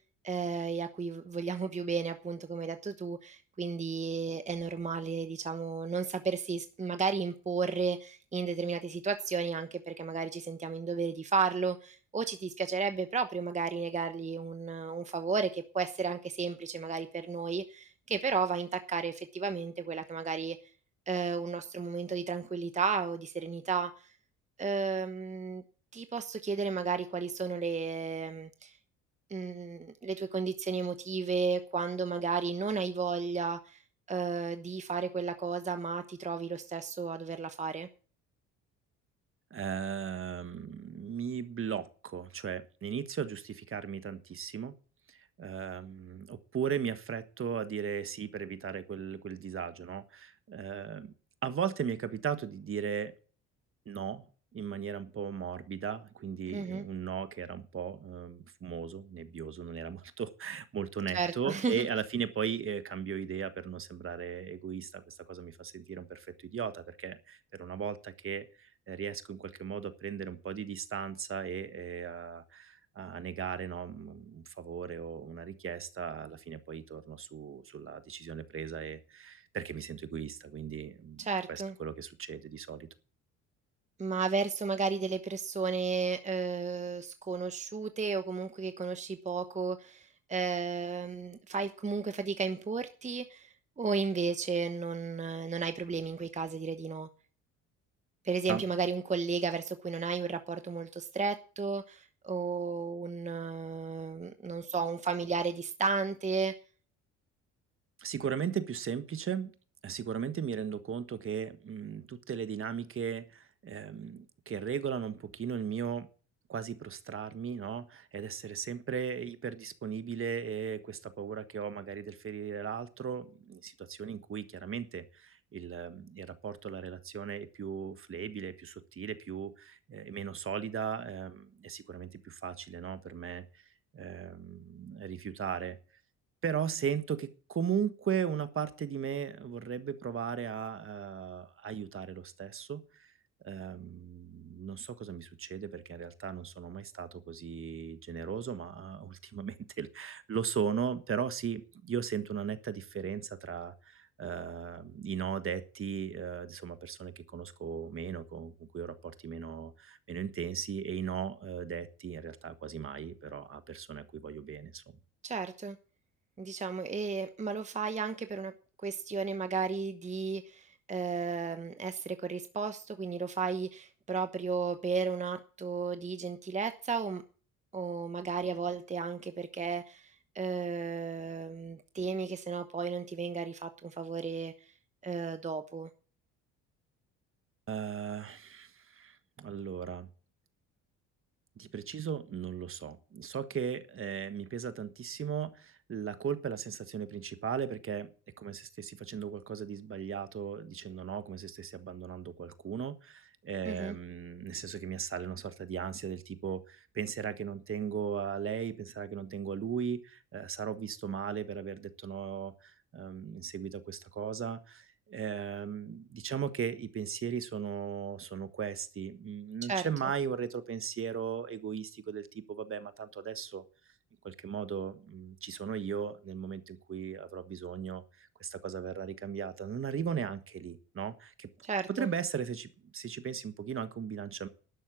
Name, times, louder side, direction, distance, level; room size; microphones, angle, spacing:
voice 1, 0.2-20.6 21.1-24.1 24.6-25.6 25.9-28.8 29.3-33.8 34.1-37.9 56.5-56.8 61.1-61.8 81.2-81.7 84.0-97.1 98.2-106.5 165.2-165.8 166.4-168.5 168.8-177.2 177.7-184.5 185.0-185.9 203.6-204.0 219.7-219.9 231.6-232.1, right 5 dB, 20° right, 1.0 m, -33 dB
voice 2, 39.5-44.7 45.1-51.1 51.4-53.1 53.8-54.2 54.5-82.9 98.5-98.6 108.0-109.5 109.8-116.1 116.5-133.4 133.9-135.8 136.4-143.1 143.4-164.8 187.7-190.1 191.6-198.1 198.4-223.6 224.2-231.5 231.9-234.5, right 7 dB, 40° right, 1.4 m, -37 dB
11.5 x 6.4 x 8.6 m
supercardioid pair, 85°, 33 cm